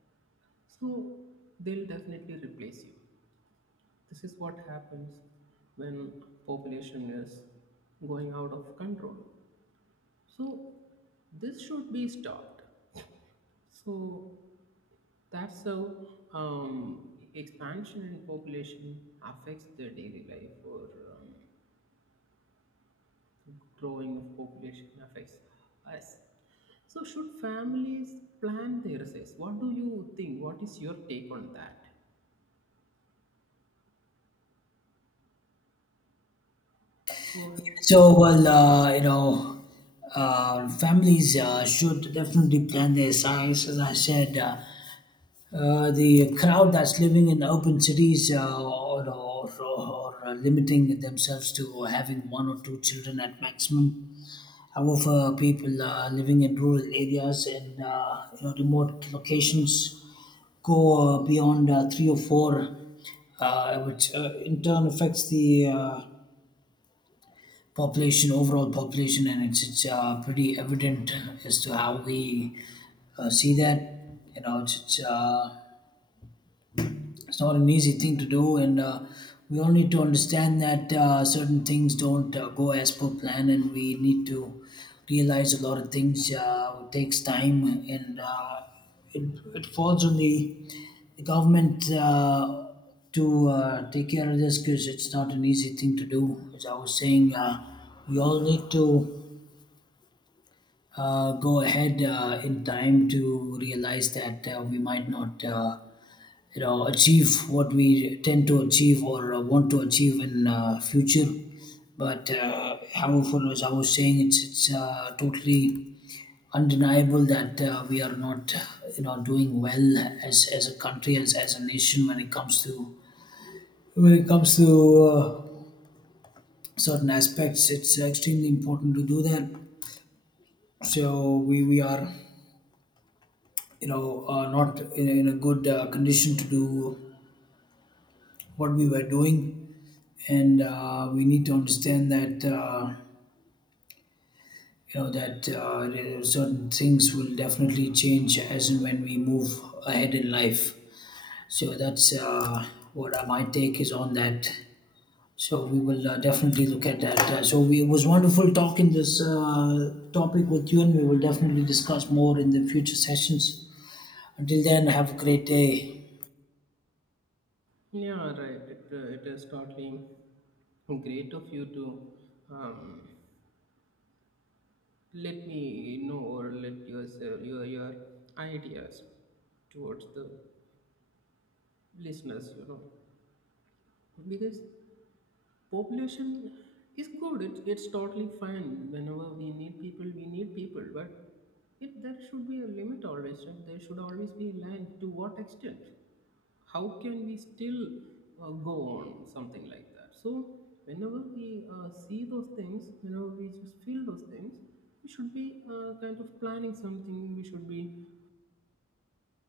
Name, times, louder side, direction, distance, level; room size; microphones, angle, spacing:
voice 1, 0.8-1.1 1.6-2.9 4.1-5.1 5.8-6.2 6.5-7.4 8.0-9.2 10.4-10.7 11.3-12.7 12.9-13.1 13.7-14.2 15.3-17.0 17.3-21.4 23.5-25.3 25.8-26.1 26.7-31.7 37.3-38.0 167.9-170.1 170.9-172.0 172.5-173.1 175.1-178.0 178.4-179.0 179.7-180.4 181.9-182.9 184.1-184.6 185.7-186.7 186.9-191.1 191.8-195.8 196.7-198.0 198.4-200.5 200.9-204.5 205.0-207.9, right 1 dB, 85° right, 2.0 m, -38 dB
voice 2, 37.1-37.4 37.8-39.6 40.0-45.0 45.5-53.9 54.2-60.3 60.6-62.7 63.0-66.1 67.8-72.9 73.2-73.9 74.4-75.6 76.7-88.7 89.1-90.9 91.2-92.7 93.1-99.1 100.9-105.8 106.5-115.8 116.1-122.9 123.3-123.7 124.0-125.6 126.8-130.0 130.8-132.2 133.8-137.0 138.6-139.5 140.2-143.0 144.5-144.6 144.9-154.6 155.4-165.9, left 2 dB, 20° left, 0.7 m, -24 dB
28.0 x 15.0 x 8.0 m
head